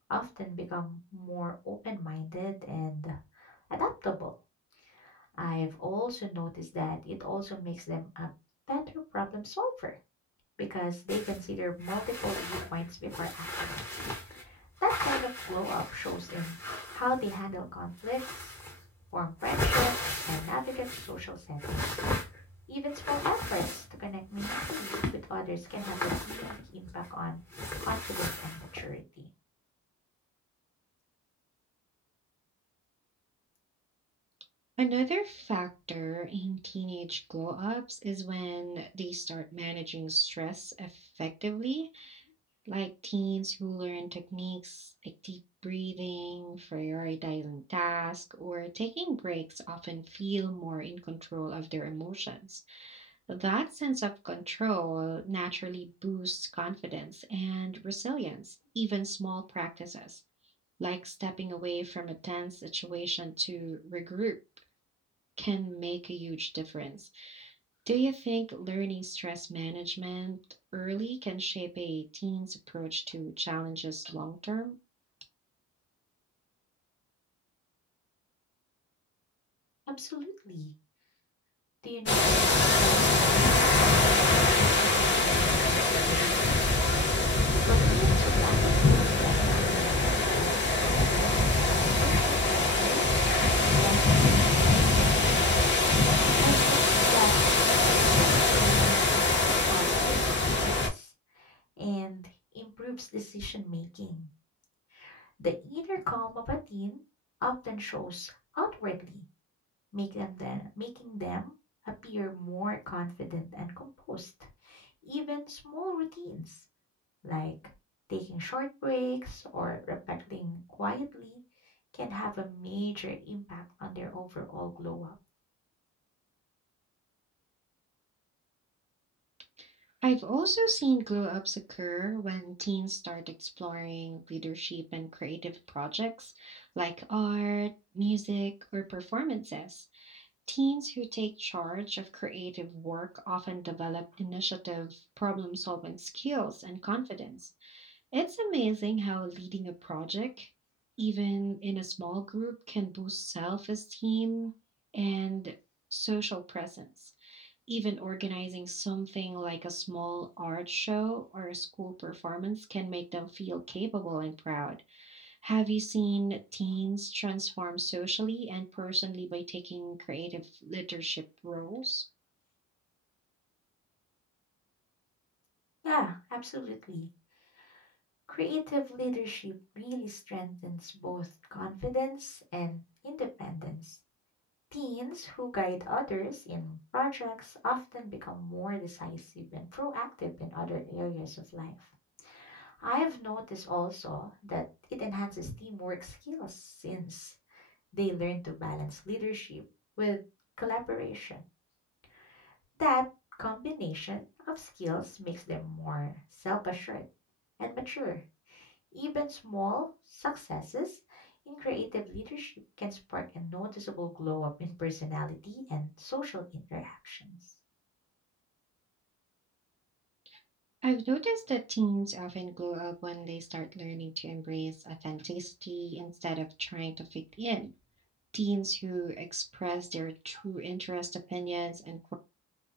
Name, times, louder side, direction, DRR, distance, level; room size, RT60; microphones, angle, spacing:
voice 1, 0.1-4.3 4.8-8.3 8.7-8.8 9.1-10.0 10.6-13.7 14.2-16.6 16.9-18.6 19.1-22.0 22.7-27.4 27.8-29.0 79.9-80.7 81.8-86.5 87.7-90.5 90.8-93.2 93.7-94.8 96.1-97.3 97.9-102.3 102.5-104.3 104.9-107.0 107.4-109.2 109.9-111.5 112.0-114.3 114.6-116.6 117.2-117.5 118.1-121.4 121.9-125.1 175.8-177.1 177.6-177.9 178.3-183.9 184.7-191.9 192.2-194.6 195.0-199.6 200.0-200.2 200.6-201.4 202.1-202.5 202.8-203.0 203.4-207.0 207.6-208.2 208.5-212.5 212.8-217.3, left 1 dB, 55° left, 2 dB, 1.2 m, -36 dB
sound 1, 11.1-11.4 11.8-14.4 14.8-17.6 18.0-18.8 19.2-21.2 21.6-22.5 22.9-24.0 24.3-25.2 25.7-27.1 27.5-28.8, left 1 dB, 10° left, 0.8 m, -36 dB
voice 2, 34.8-42.2 42.7-60.2 60.8-64.4 65.4-67.5 67.9-70.4 70.7-74.8 129.6-129.7 130.0-137.7 137.9-150.5 151.0-154.5 154.9-155.5 155.9-172.0 220.3-220.4 220.8-227.7 228.3-232.1, right 4 dB, 25° right, 4 dB, 0.4 m, -35 dB
sound 2, 82.1-100.9, left 2 dB, 40° left, 0.8 m, -23 dB
2.4 x 2.2 x 2.4 m, 0.25 s
cardioid pair, 90°, 30 cm